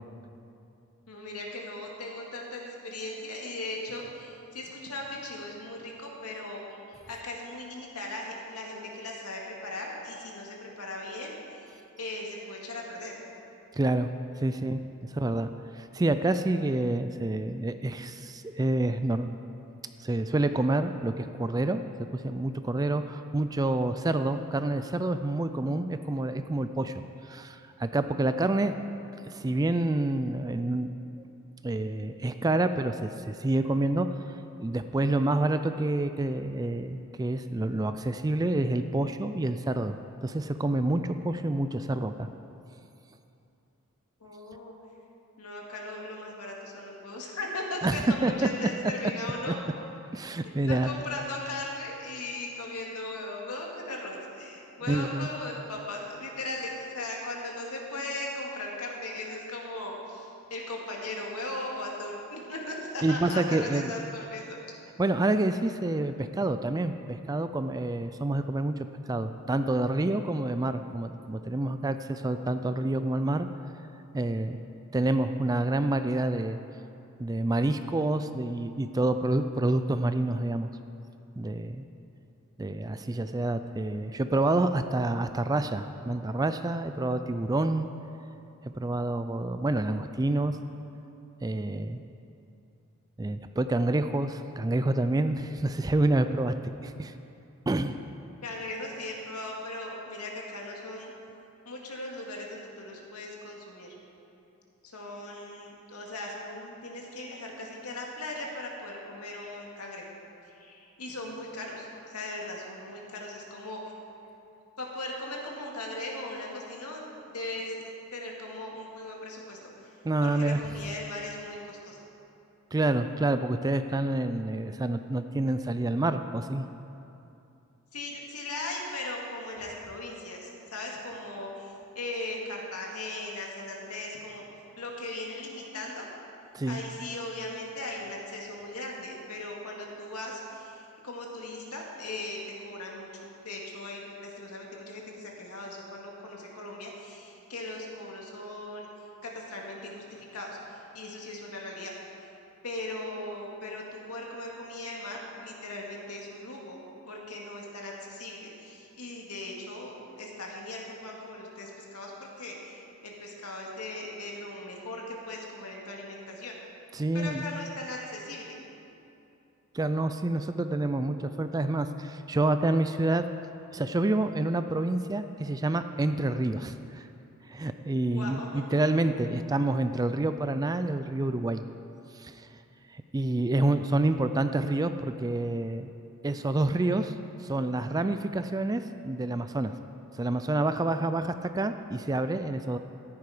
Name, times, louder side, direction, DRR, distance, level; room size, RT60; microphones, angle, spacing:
voice 1, 1.1-6.6 6.9-11.7 12.0-13.2 44.2-44.8 45.4-49.6 50.6-64.6 72.2-72.7 98.4-101.1 101.7-103.9 104.9-110.0 110.6-113.8 114.8-117.0 117.3-117.7 118.1-119.6 120.2-122.0 127.9-134.4 134.8-136.1 136.7-142.4 142.6-143.1 143.4-148.9 149.2-151.9 152.6-156.8 157.1-166.6 167.1-168.6 178.1-178.6, left 2 dB, 90° left, -1 dB, 2.1 m, -38 dB
voice 2, 13.8-14.1 14.4-14.8 15.1-19.4 20.0-21.8 22.1-26.9 27.3-28.7 29.3-30.9 31.6-34.1 34.6-42.3 47.8-48.3 50.1-50.9 54.9-55.3 63.0-63.9 65.0-73.5 74.1-74.6 74.9-76.6 77.2-80.7 81.4-81.8 82.6-87.9 88.6-90.6 91.4-92.0 93.2-96.6 96.8-97.1 97.7-98.0 120.0-120.6 122.7-126.7 136.5-136.8 166.9-167.4 169.7-173.2 173.7-177.1 177.5-181.6 182.1-182.5 182.9-185.9 186.2-187.1 187.4-189.7 190.1-192.8, right 2 dB, 15° right, 10 dB, 0.3 m, -28 dB
14.0 x 10.5 x 4.9 m, 2.8 s
head